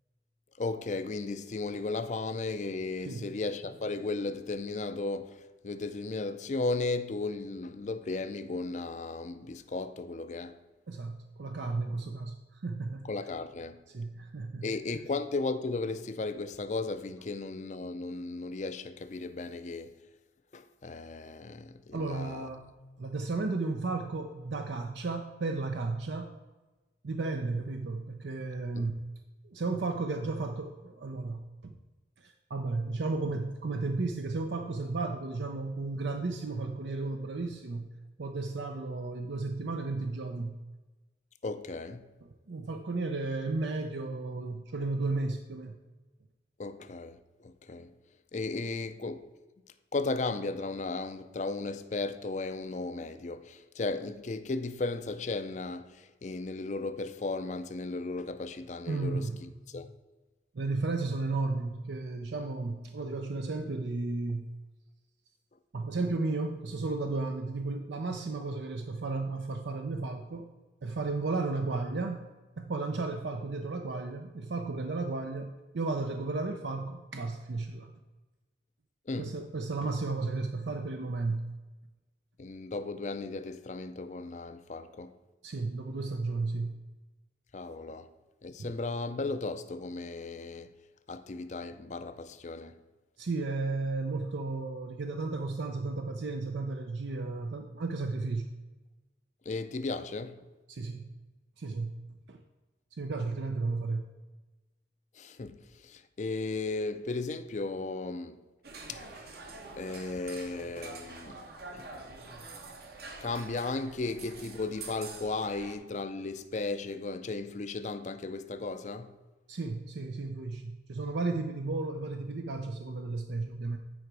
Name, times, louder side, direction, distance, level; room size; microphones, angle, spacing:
voice 1, 0.6-10.6 13.1-13.8 14.6-19.9 20.5-22.5 22.8-22.9 28.8-28.9 41.4-42.1 46.6-47.2 47.4-47.9 48.3-49.3 49.9-59.9 79.1-79.3 82.4-85.2 87.5-88.1 88.4-90.7 91.1-92.7 99.5-100.4 105.2-105.6 105.8-108.4 108.9-109.3 109.8-111.4 111.7-111.9 113.2-119.1, left 3 dB, 40° left, 0.4 m, -35 dB
voice 2, 10.9-13.1 13.9-14.7 21.9-22.7 23.0-26.3 27.0-29.0 29.4-31.7 32.2-37.9 38.2-40.6 42.5-45.8 58.9-59.4 60.5-64.5 65.7-70.5 70.8-72.2 72.6-77.9 79.2-81.5 85.4-86.8 88.6-88.7 93.2-98.5 100.7-101.1 101.6-102.0 102.3-102.4 103.0-104.1 119.5-123.8, right 3 dB, 75° right, 0.6 m, -34 dB
sound 1, 108.6-115.8, right 3 dB, 55° right, 1.0 m, -46 dB
9.5 x 5.0 x 4.7 m
head